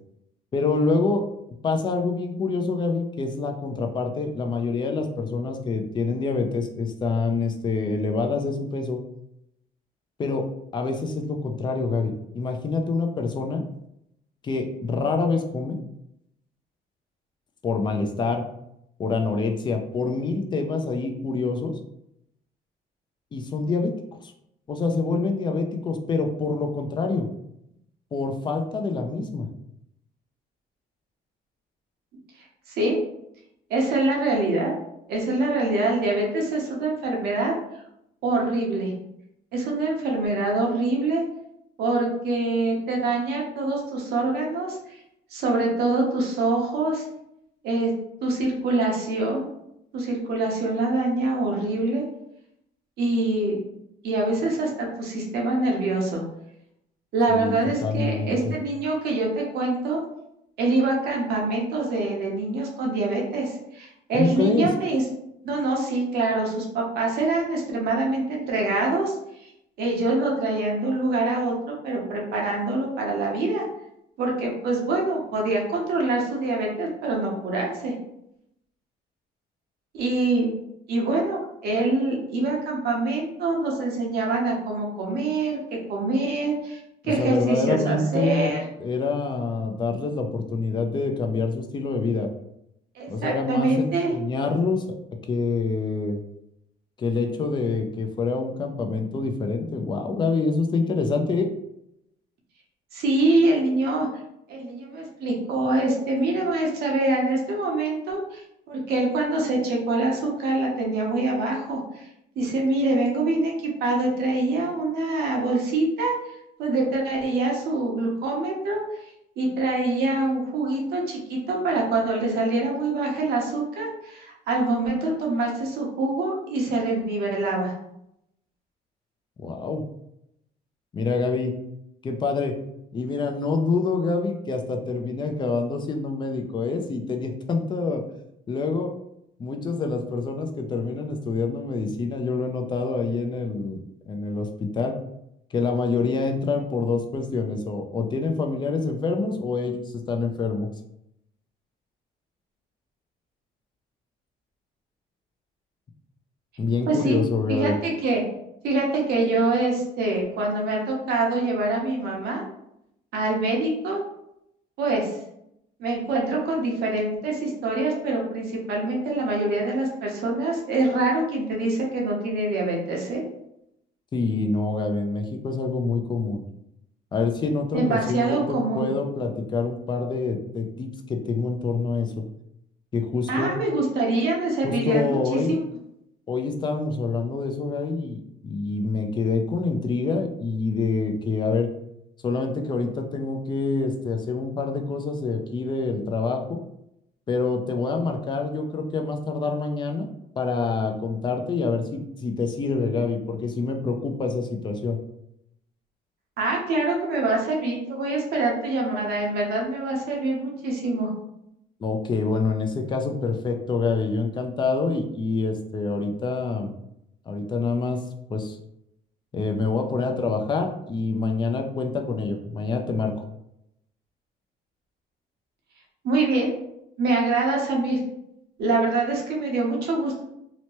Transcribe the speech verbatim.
Pero luego pasa algo bien curioso, Gaby, que es la contraparte. La mayoría de las personas que tienen diabetes están, este, elevadas de su peso, pero a veces es lo contrario, Gaby. Imagínate una persona que rara vez come por malestar, por anorexia, por mil temas ahí curiosos y son diabéticos. O sea, se vuelven diabéticos, pero por lo contrario, por falta de la misma. Sí, esa es la realidad. Esa es la realidad. El diabetes es una enfermedad horrible. Es una enfermedad horrible porque te daña todos tus órganos, sobre todo tus ojos, eh, tu circulación. Tu circulación la daña horrible y, y a veces hasta tu sistema nervioso. La Sí, verdad es que este totalmente. niño que yo te cuento, él iba a campamentos de, de niños con diabetes. ¿Cómo El niño crees? me... his- No, no, sí, claro, sus papás eran extremadamente entregados. Ellos lo traían de un lugar a otro, pero preparándolo para la vida, porque pues bueno, podía controlar su diabetes, pero no curarse. Y, y bueno, él iba a campamentos, nos enseñaban a cómo comer, qué comer, O qué sea, ejercicios verdaderamente hacer. era darles la oportunidad de cambiar su estilo de vida. O sea, era más Exactamente, enseñarlos que, que el hecho de que fuera un campamento diferente. Wow, Gaby, eso está interesante, ¿eh? sí, el niño, el niño me explicó, este, mira maestra, vea, en este momento, porque él cuando se checó el azúcar la tenía muy abajo, dice, mire, vengo bien equipado y traía una bolsita donde traería su glucómetro y traía un juguito chiquito para cuando le saliera muy baja el azúcar, al momento tomarse su jugo y se renivelaba. Wow. Mira, Gaby, qué padre. Y mira, no dudo, Gaby, que hasta termine acabando siendo médico, ¿eh? Si tenía tanto... Luego, muchas de las personas que terminan estudiando medicina, yo lo he notado ahí en el, en el hospital, que la mayoría entran por dos cuestiones, o, o tienen familiares enfermos o ellos están enfermos. Bien Pues sí, curioso, Gaby. fíjate que, fíjate que yo, este, cuando me ha tocado llevar a mi mamá al médico, pues me encuentro con diferentes historias, pero principalmente la mayoría de las personas, es raro quien te dice que no tiene diabetes, ¿eh? Sí, no, Gaby, en México es algo muy común. A ver si en otra ocasión yo Demasiado te común. puedo platicar un par de, de tips que tengo en torno a eso. Que Ah, me justo, gustaría, me justo servirían muchísimo. hoy, hoy estábamos hablando de eso, Gaby, y, y me quedé con la intriga y de que, a ver, solamente que ahorita tengo que este, hacer un par de cosas de aquí del trabajo, pero te voy a marcar, yo creo que a más tardar mañana para contarte y a ver si, si te sirve, Gaby, porque sí me preocupa esa situación. Ah, claro que me va a servir, yo voy a esperar tu llamada, en verdad me va a servir muchísimo. Ok, bueno, en ese caso, perfecto, Gaby, yo encantado y, y este, ahorita, ahorita nada más, pues eh, me voy a poner a trabajar y mañana cuenta con ello, mañana te marco. Muy bien, me agrada, Samir. La verdad es que me dio mucho gusto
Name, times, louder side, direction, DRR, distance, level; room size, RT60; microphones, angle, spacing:
voice 1, 0.5-1.3 1.6-9.0 10.2-10.5 10.7-13.6 14.4-15.8 17.6-18.4 19.0-21.7 23.3-23.9 24.2-24.3 24.7-27.3 28.1-29.5 57.3-58.6 64.1-64.7 87.0-88.5 88.8-92.3 93.1-95.0 95.3-96.2 97.0-101.5 129.4-129.8 130.9-131.5 132.0-132.5 132.9-138.0 138.5-138.9 139.4-143.8 144.1-145.0 145.5-149.8 150.1-150.7 156.6-157.8 174.1-176.4 177.1-182.2 182.9-183.5 184.6-185.6 186.3-191.7 192.2-196.6 197.3-200.1 200.4-205.0 211.8-216.7 217.3-218.0 218.3-218.6 219.3-223.2, left 4 dB, 25° left, 4 dB, 0.4 m, -26 dB
voice 2, 33.7-34.7 35.1-37.5 38.2-38.9 39.5-41.2 41.8-45.0 45.3-47.0 47.6-47.9 48.2-49.5 49.9-52.0 53.0-53.6 54.0-56.2 57.1-60.0 60.6-65.0 65.4-69.5 69.8-73.6 74.2-77.9 79.9-80.5 80.9-88.6 92.9-94.1 102.9-104.1 104.5-112.1 112.4-116.1 116.6-118.8 119.4-127.7 156.9-157.2 157.5-158.2 158.6-162.4 163.1-164.0 164.8-165.2 165.8-173.2 177.7-178.9 183.3-185.6 206.4-211.1 226.0-226.5 227.0-228.0 228.6-230.2, right 2 dB, 70° right, -1 dB, 0.9 m, -25 dB
2.9 x 2.1 x 2.9 m, 0.80 s
cardioid pair, 110°, 17 cm